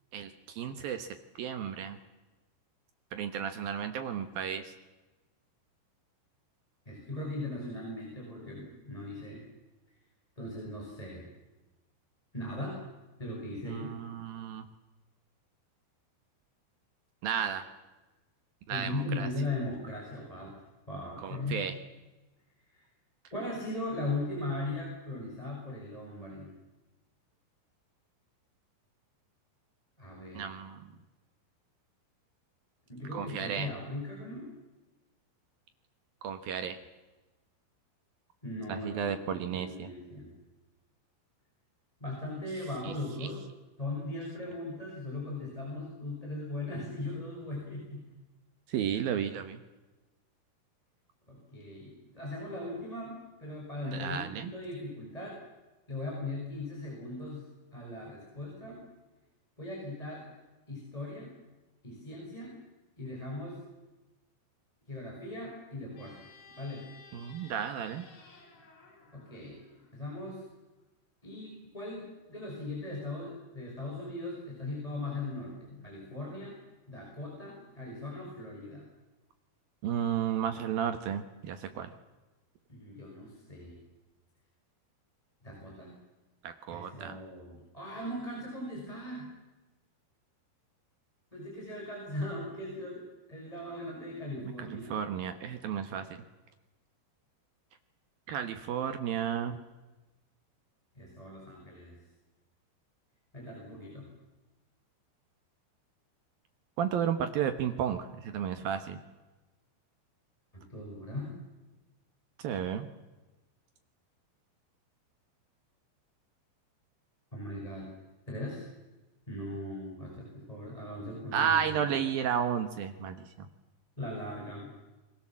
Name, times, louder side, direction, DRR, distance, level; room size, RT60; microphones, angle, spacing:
voice 1, 0.1-1.1 1.4-2.0 3.1-4.7 13.7-14.7 17.2-17.7 18.7-19.3 21.2-21.7 30.3-30.9 33.1-33.7 36.2-36.8 38.7-39.9 42.8-42.9 43.2-43.3 48.7-49.6 53.8-54.5 67.1-68.1 79.8-81.9 86.4-87.2 94.4-96.2 98.3-99.6 106.8-109.0 112.4-112.9 121.3-123.5, right 8 dB, 70° right, 9 dB, 2.4 m, -33 dB
voice 2, 6.9-9.5 10.4-11.3 12.3-12.8 13.2-13.9 18.7-20.5 20.9-21.6 22.7-22.8 23.3-26.5 30.0-30.4 32.9-34.5 38.4-40.3 42.0-43.4 43.8-48.0 51.3-55.4 55.9-57.5 57.7-58.8 59.6-60.3 60.7-61.3 61.8-62.5 63.0-63.6 64.9-66.3 66.6-66.9 69.1-70.4 71.2-76.6 76.9-78.9 82.7-83.8 85.4-85.9 86.7-89.3 91.3-95.0 100.9-102.0 103.3-104.1 110.5-111.3 117.3-117.9 118.3-118.7 119.3-121.8 124.0-124.7, left 2 dB, 5° left, -3 dB, 5.9 m, -39 dB
sound 1, 65.9-70.4, left 3 dB, 85° left, 9.6 m, -56 dB
29.5 x 22.0 x 7.5 m, 1.1 s
omnidirectional pair, 5.6 m